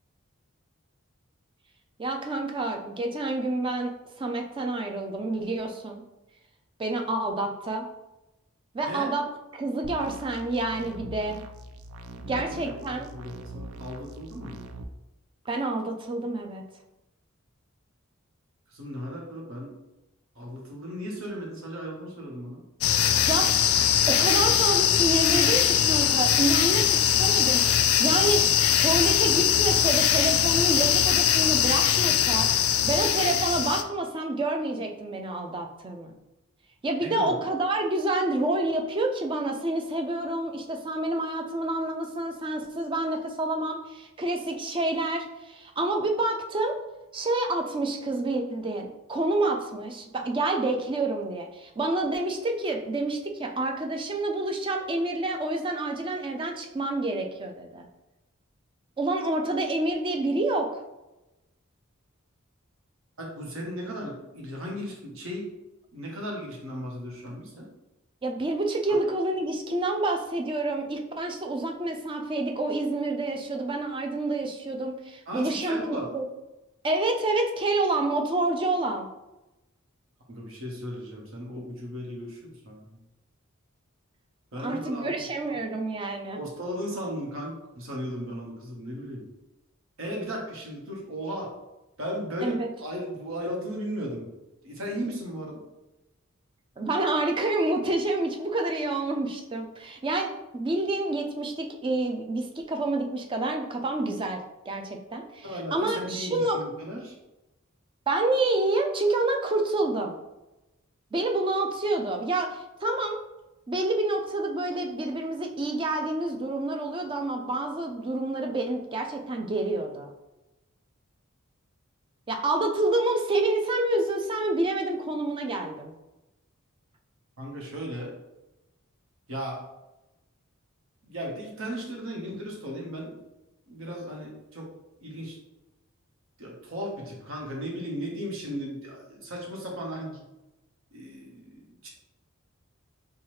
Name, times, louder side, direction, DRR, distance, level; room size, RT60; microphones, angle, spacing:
voice 1, 2.0-6.0 6.8-7.8 8.7-9.3 9.5-11.4 12.3-13.1 15.5-16.6 23.3-23.5 24.1-28.5 28.7-32.5 32.8-36.1 36.8-46.7 47.1-57.9 59.0-60.8 68.2-76.2 76.8-79.1 84.6-86.4 92.4-92.7 96.8-104.4 104.7-106.6 108.1-110.1 111.1-113.2 113.7-120.1 122.3-125.9, right 2 dB, 25° right, 3 dB, 0.4 m, -28 dB
sound 1, 9.8-14.8, right 1 dB, 90° right, 0.4 m, -42 dB
voice 2, 12.2-14.6 18.7-19.7 20.4-22.6 37.0-37.5 63.2-65.5 65.9-67.7 68.9-69.0 75.3-76.1 80.3-82.9 84.5-85.6 86.3-89.2 90.0-91.5 92.0-94.3 94.6-95.6 105.4-107.1 127.4-128.1 129.3-129.7 131.0-133.2 133.7-134.7 135.0-135.4 136.4-140.2 140.9-141.9, equal, 70° right, -2 dB, 1.1 m, -36 dB
sound 2, 22.8-33.8, left 9 dB, 90° left, 0.3 m, -22 dB
4.5 x 2.3 x 3.1 m, 0.97 s
head